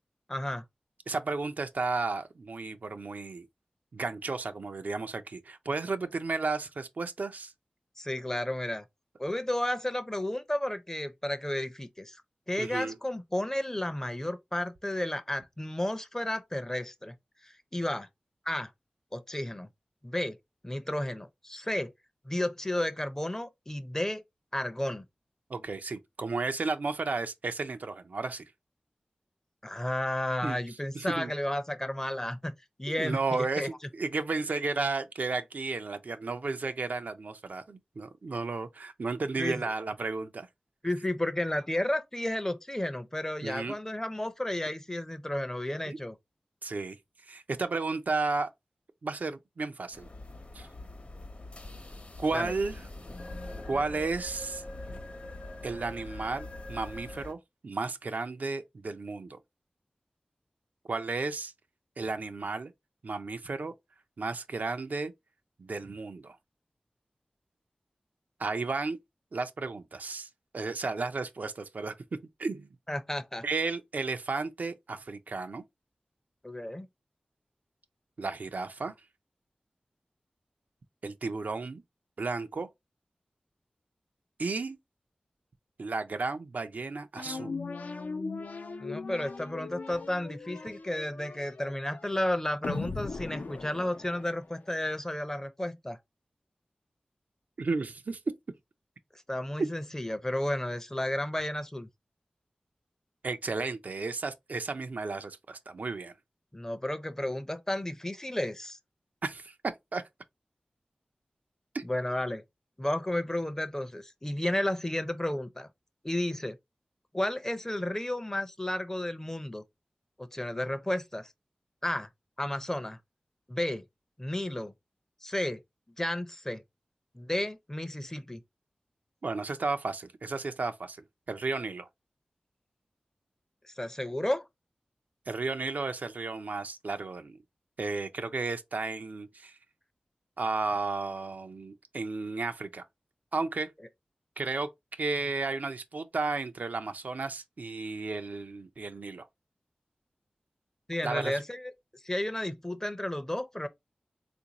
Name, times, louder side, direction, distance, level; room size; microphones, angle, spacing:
voice 1, 0.3-0.6 8.0-8.8 9.2-12.2 12.5-17.2 17.4-18.1 18.5-18.7 19.1-19.7 20.0-20.4 20.6-21.9 22.3-24.2 24.5-25.1 29.6-32.5 32.8-33.7 39.4-39.7 40.8-46.2 52.3-52.5 72.9-73.4 76.4-76.9 88.8-96.0 99.3-101.9 106.5-108.8 111.8-112.4 112.8-115.7 116.0-116.6 117.1-119.6 120.2-121.3 121.8-122.1 122.4-123.0 123.5-123.8 124.2-124.7 125.2-125.6 126.0-126.6 127.1-128.4 133.8-134.5 150.9-151.7 152.0-153.7, left 1 dB, 15° left, 0.5 m, -32 dB
voice 2, 1.1-3.5 3.9-7.5 12.6-12.9 25.5-28.4 30.4-30.6 30.9-31.3 32.9-40.5 43.4-43.7 45.8-46.0 46.6-47.0 47.3-48.5 49.0-50.1 50.5-50.7 52.2-52.8 53.7-54.6 55.6-57.4 57.6-59.4 60.9-61.5 62.0-62.7 63.0-63.7 64.2-65.1 65.6-66.4 68.4-69.0 69.3-71.9 72.4-72.7 73.4-75.6 78.2-78.9 81.0-81.8 82.2-82.7 84.4-84.8 85.8-87.6 97.6-98.2 99.6-99.7 103.2-106.1 109.2-110.0 111.7-111.8 129.2-131.0 131.3-131.9 135.3-137.4 137.8-139.6 140.4-142.8 143.3-143.7 144.4-149.2 151.0-151.4, right 3 dB, 70° right, 0.4 m, -33 dB
sound 1, 49.9-57.3, left 2 dB, 50° left, 0.8 m, -43 dB
sound 2, 87.2-94.6, left 4 dB, 80° left, 0.4 m, -39 dB
3.7 x 2.5 x 2.8 m
wide cardioid pair, 55°, 3 cm